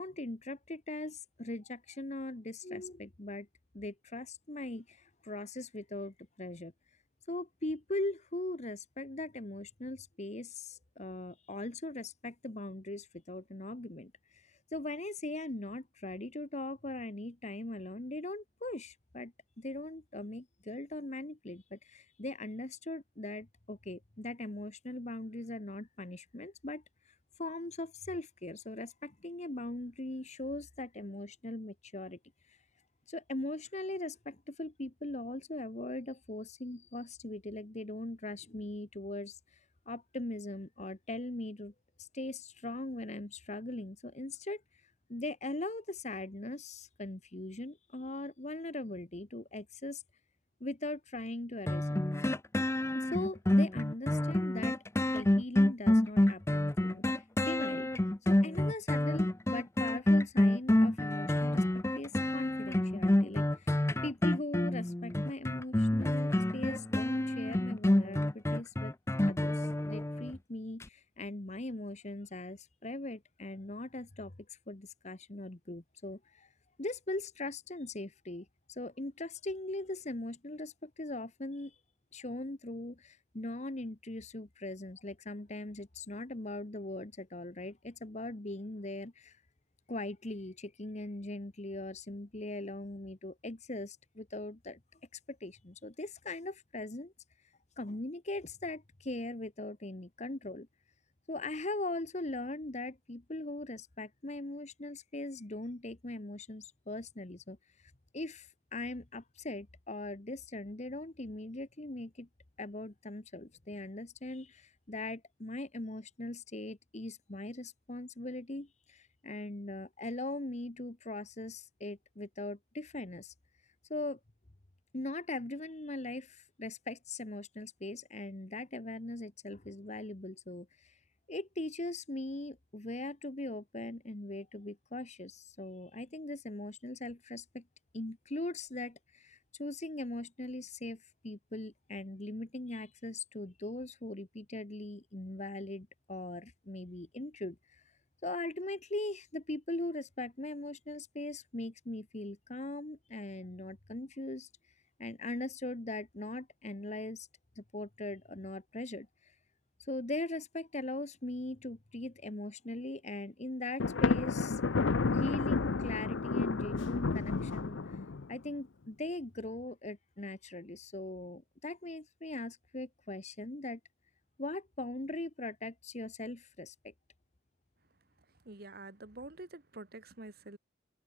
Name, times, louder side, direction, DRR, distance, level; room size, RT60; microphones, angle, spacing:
voice 1, 0.0-3.5 3.7-6.7 7.3-26.8 27.4-32.2 33.1-39.4 39.9-41.7 42.1-44.6 45.1-50.0 50.6-51.9 52.9-54.8 55.1-57.9 58.3-63.7 64.0-68.9 69.3-74.3 74.7-76.5 76.8-81.7 82.1-89.4 89.9-94.8 95.3-97.1 97.8-100.7 101.3-107.6 108.1-112.3 112.6-123.3 123.9-124.2 124.9-130.9 131.3-137.6 137.9-147.6 148.2-154.5 155.0-157.3 157.6-159.1 159.8-164.6 165.1-168.0 168.3-173.8 174.4-176.9, left 2 dB, 35° left, 1.1 m, -40 dB
sound 1, 51.7-70.4 70.8-70.9, left 1 dB, 15° left, 0.5 m, -28 dB
Thunder, 163.8-168.4, left 4 dB, 70° left, 0.6 m, -31 dB
voice 2, 178.4-180.6, right 2 dB, 50° right, 1.5 m, -47 dB
open air
head